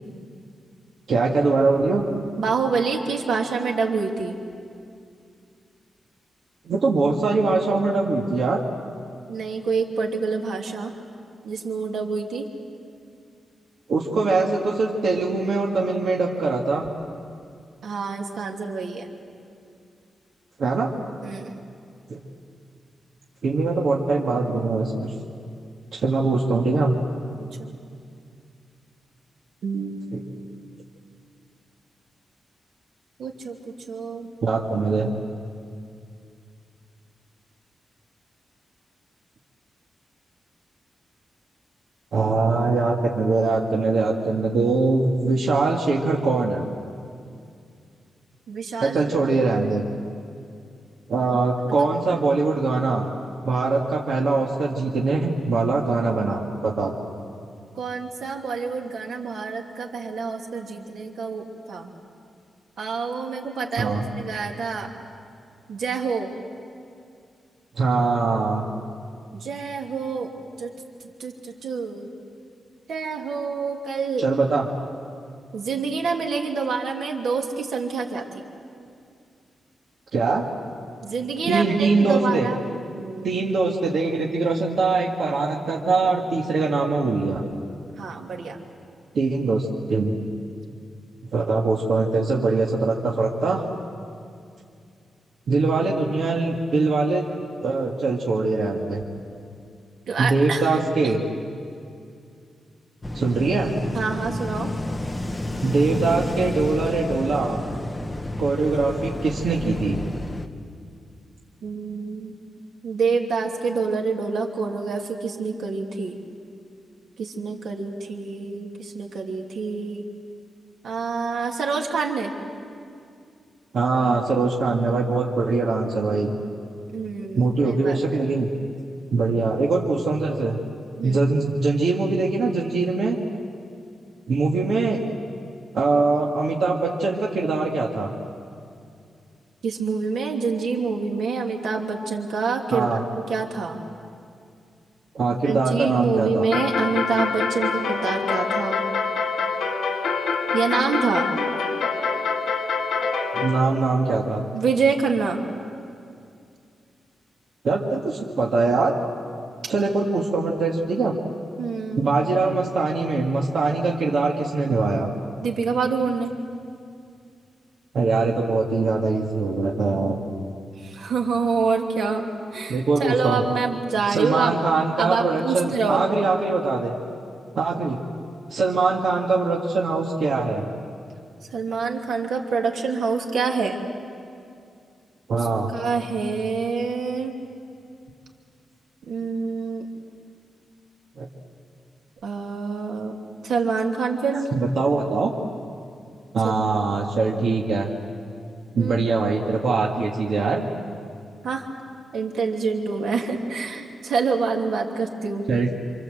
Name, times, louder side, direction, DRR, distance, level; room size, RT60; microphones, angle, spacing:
voice 1, 1.1-2.1 6.7-8.6 13.9-16.9 20.6-20.9 22.1-22.2 23.4-25.1 25.9-26.9 30.1-30.2 34.4-35.1 42.1-46.6 48.8-49.8 51.1-53.1 53.4-56.9 63.8-64.0 67.8-68.7 74.2-74.7 80.1-80.4 81.5-82.5 83.2-87.4 89.1-90.2 91.3-93.6 95.5-97.3 97.6-99.0 100.2-101.2 103.1-103.7 105.6-107.6 108.4-110.0 123.7-126.4 127.4-128.5 129.1-130.6 131.0-133.2 134.3-135.0 135.7-138.1 142.7-143.0 145.1-146.5 153.3-154.4 157.6-158.9 159.7-161.1 162.0-165.1 167.9-170.2 172.7-173.4 174.1-177.0 177.6-178.0 178.5-180.7 185.3-185.7 191.2-191.3 194.5-195.3 196.3-197.9 198.7-200.6 205.5-205.7, right 3 dB, 60° right, -2 dB, 2.0 m, -22 dB
voice 2, 2.4-4.4 9.3-10.9 11.4-12.5 17.8-19.1 21.2-21.6 27.4-27.8 29.6-30.2 33.2-33.6 33.9-34.3 48.5-49.0 49.4-49.7 51.6-51.7 57.8-61.9 62.8-64.9 65.7-66.3 69.3-70.3 70.6-70.7 71.2-72.1 72.9-74.2 75.5-78.4 81.0-82.6 82.9-83.3 88.0-88.6 100.1-100.8 103.9-104.7 111.6-112.3 112.8-116.2 117.2-120.1 120.8-122.3 126.9-128.2 131.0-131.2 139.6-143.8 145.4-148.8 150.5-151.3 154.5-155.4 161.6-162.1 165.4-166.3 170.8-172.2 172.5-174.5 175.0-176.0 181.5-183.8 185.3-185.5 185.7-187.4 189.1-189.8 192.2-193.1 193.4-194.5 196.4-196.5 198.8-198.9 201.4-201.7 202.1-205.4, right 5 dB, 80° right, 1 dB, 2.8 m, -26 dB
sound 1, 103.0-110.5, left 1 dB, 15° left, 1.1 m, -30 dB
sound 2, 146.5-153.6, left 5 dB, 80° left, 2.5 m, -25 dB
28.0 x 27.0 x 7.9 m, 2.4 s
wide cardioid pair, 165°, 0 cm